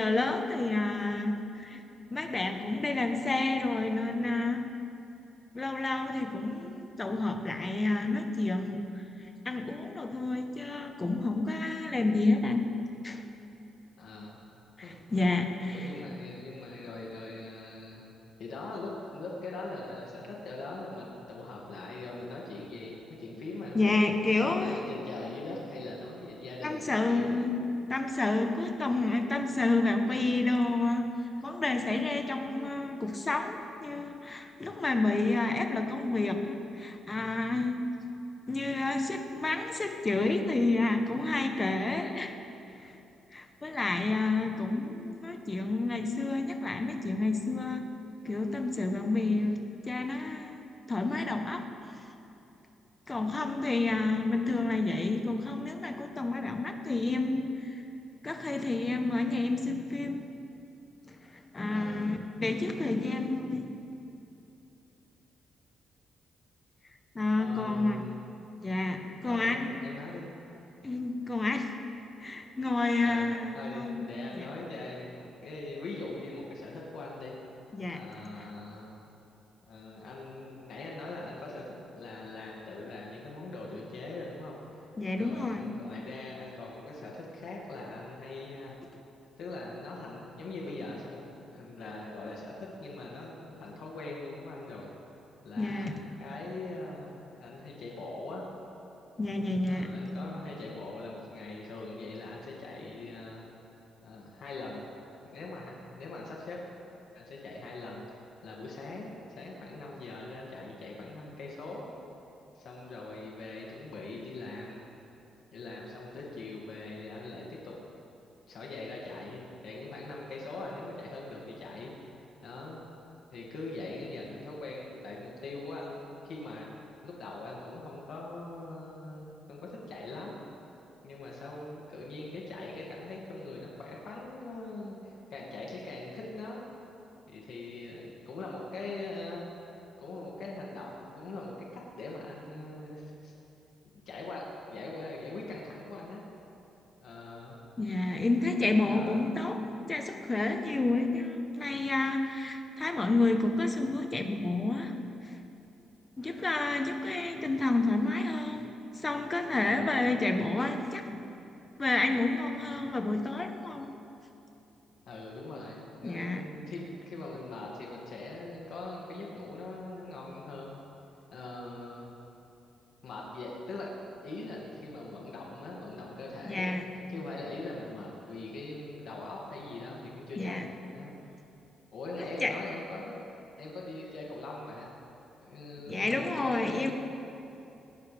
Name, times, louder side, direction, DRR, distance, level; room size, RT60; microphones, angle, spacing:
voice 1, 0.0-1.8 2.1-4.7 5.5-12.7 13.0-13.2 14.8-16.0 23.7-24.8 26.6-27.6 27.9-37.8 38.5-42.4 42.8-43.0 43.3-47.9 48.2-52.1 53.1-57.8 58.2-60.3 61.1-63.7 67.1-68.1 68.6-69.7 70.8-71.8 72.2-74.5 77.7-78.1 85.0-85.8 95.6-96.0 99.2-99.9 147.8-154.9 155.2-155.4 156.2-161.2 161.8-164.0 166.0-166.5 176.4-176.9 180.4-180.7 182.2-182.6 185.9-186.9, left 2 dB, 20° left, 6 dB, 1.0 m, -30 dB
voice 2, 14.0-14.4 14.8-14.9 15.7-18.0 18.4-24.0 24.3-27.4 30.1-30.2 31.3-31.4 32.5-32.7 33.0-33.1 61.7-62.1 67.4-68.2 69.2-70.4 73.0-73.3 73.5-77.4 77.9-78.9 79.7-84.8 85.1-88.7 89.4-94.9 95.4-98.4 99.7-103.4 104.0-104.8 105.2-106.6 107.1-108.0 108.4-111.9 112.5-114.8 115.5-117.7 118.5-121.9 122.4-122.8 123.3-126.7 127.0-130.4 131.0-136.6 137.3-139.5 140.0-143.3 144.1-144.4 144.7-146.2 147.0-147.6 148.9-149.4 159.7-160.0 165.1-170.8 171.3-172.1 173.0-174.0 174.2-180.5 180.9-181.1 181.9-183.1 183.6-184.9 185.4-186.9, left 2 dB, 60° left, -3 dB, 2.3 m, -42 dB
20.0 x 15.5 x 3.5 m, 2.9 s
cardioid pair, 150°, 0 cm